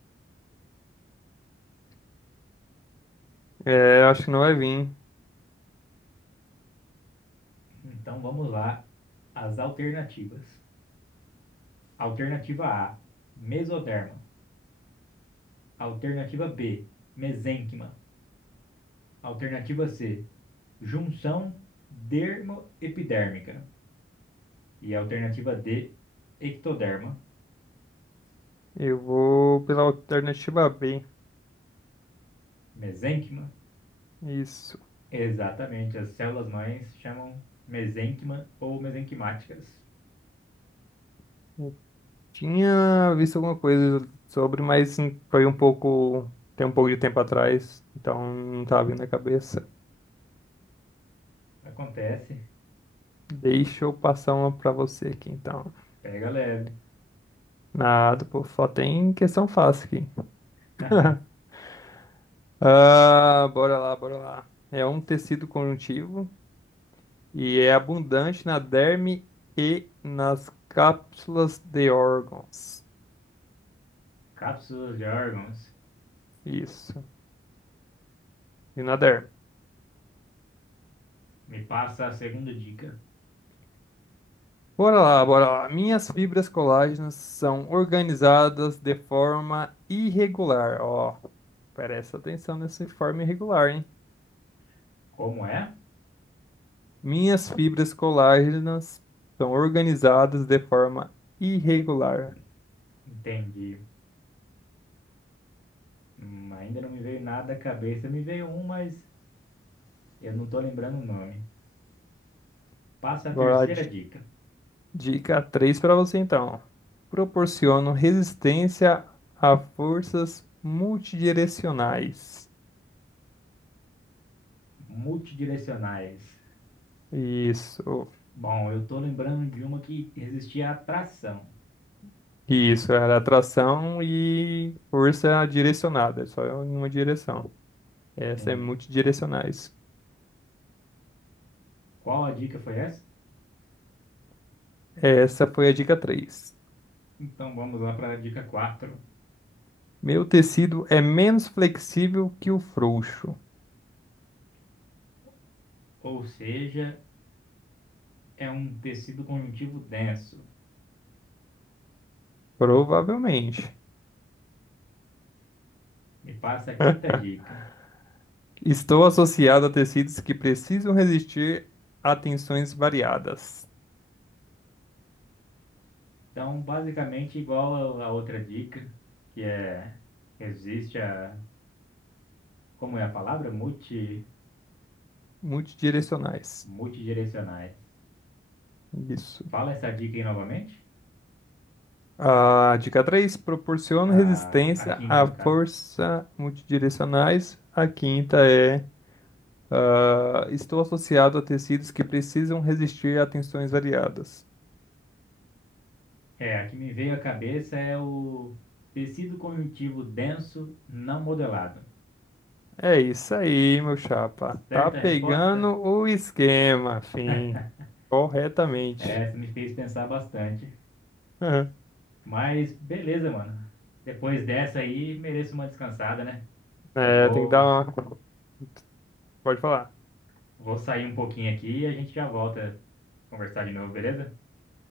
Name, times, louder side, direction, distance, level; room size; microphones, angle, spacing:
voice 1, 3.7-4.9 28.8-31.0 34.2-34.7 41.6-41.7 42.3-44.1 44.4-46.3 46.6-47.6 48.0-49.6 53.3-55.6 57.7-60.1 60.9-61.2 61.5-61.9 62.6-64.4 64.7-66.3 67.3-69.2 69.6-70.4 70.7-71.0 71.3-72.4 76.5-76.8 78.8-79.3 84.8-87.1 87.4-91.1 91.8-93.8 97.0-98.8 99.4-101.1 101.4-102.3 113.4-113.7 114.9-116.6 117.1-119.0 119.4-120.3 120.6-122.1 127.1-128.0 132.5-137.5 138.2-139.7 145.0-146.3 150.0-153.3 162.6-163.7 166.8-167.2 168.6-171.6 172.0-173.5 185.4-186.4 188.9-189.4 192.2-198.8 199.7-204.2 212.8-217.6 218.1-219.2 221.4-221.7 227.0-228.1 229.5-229.8, left 2 dB, 20° left, 0.4 m, -22 dB
voice 2, 7.8-8.8 9.4-10.4 12.0-12.9 13.4-14.2 15.8-16.8 17.2-17.9 19.2-20.2 20.8-21.5 21.9-23.6 24.8-25.9 26.4-27.2 32.8-33.5 35.1-37.4 37.7-39.6 51.6-52.4 56.0-56.7 60.8-60.9 74.4-75.5 81.5-82.9 95.2-95.7 103.1-103.8 106.2-108.9 110.2-111.4 113.0-114.0 124.9-126.2 128.3-131.5 138.3-138.7 142.0-142.9 147.2-149.0 156.0-156.9 158.4-160.4 166.2-167.6 176.4-178.9 179.4-180.0 180.4-181.4 182.8-184.2 186.6-187.7 189.5-190.7 194.1-195.5 206.4-208.5 209.0-211.7 214.7-215.6 217.3-217.7 219.0-220.7 222.3-223.6 224.1-226.4 227.0-227.6 230.6-232.7 233.3-234.3, left 2 dB, 55° left, 2.2 m, -31 dB
8.7 x 3.5 x 3.3 m
head